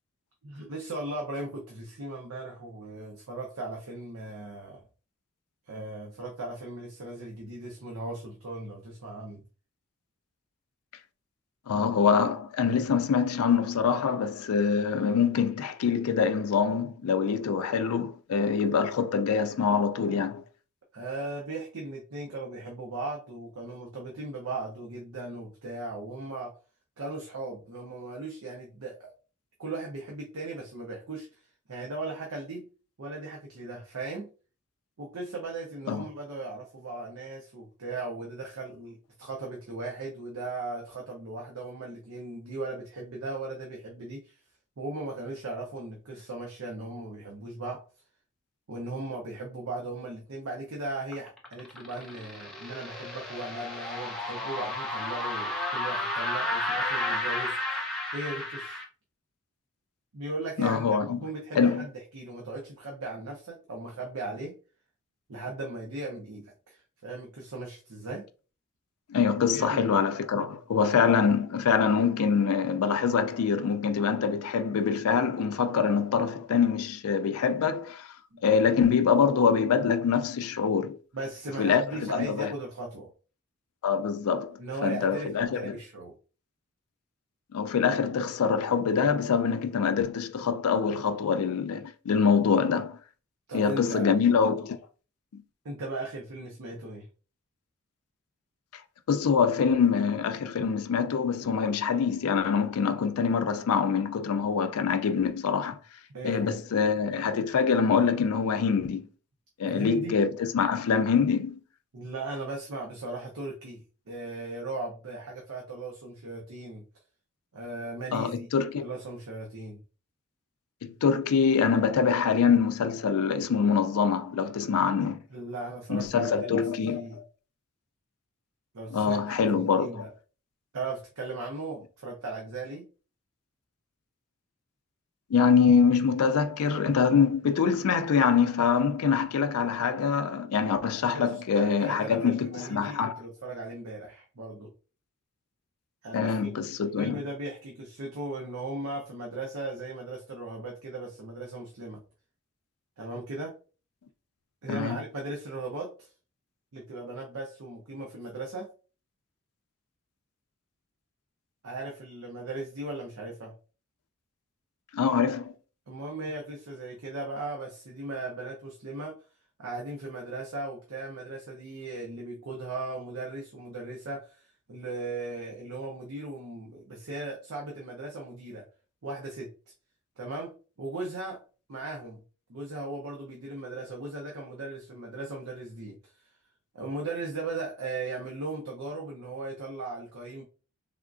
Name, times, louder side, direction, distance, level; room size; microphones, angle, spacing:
voice 1, 0.4-4.8 5.7-9.4 20.9-26.6 27.0-29.1 29.6-31.3 31.7-32.7 33.0-34.3 35.0-44.4 44.8-47.8 48.7-57.6 58.1-58.8 60.1-60.9 61.2-64.5 65.3-68.3 69.5-69.8 78.3-78.4 81.1-83.1 84.6-86.1 93.5-94.1 95.6-97.1 106.1-106.6 109.6-110.1 111.9-116.8 117.5-118.5 118.8-119.8 125.3-127.2 128.7-130.1 130.7-132.8 141.1-144.7 146.0-146.3 147.0-152.0 153.0-153.5 154.6-156.1 156.7-158.7 161.6-163.5 165.9-169.2 169.6-178.6 179.0-179.5 180.2-181.4 181.7-182.2 182.5-186.1 186.7-190.4, right 2 dB, 75° right, 0.6 m, -37 dB
voice 2, 11.7-20.4 35.9-36.0 60.6-61.2 61.6-61.9 69.1-78.1 78.4-81.0 81.6-82.5 83.8-85.7 87.5-93.0 93.5-94.8 95.3-95.4 99.1-105.8 106.2-109.0 109.6-111.6 118.1-118.9 120.8-125.2 125.9-127.2 128.9-130.1 135.3-143.2 146.1-147.2 154.7-155.0 164.9-165.5, left 6 dB, 85° left, 0.4 m, -25 dB
sound 1, 51.1-58.8, left 1 dB, ahead, 0.5 m, -32 dB
3.5 x 2.4 x 2.4 m
head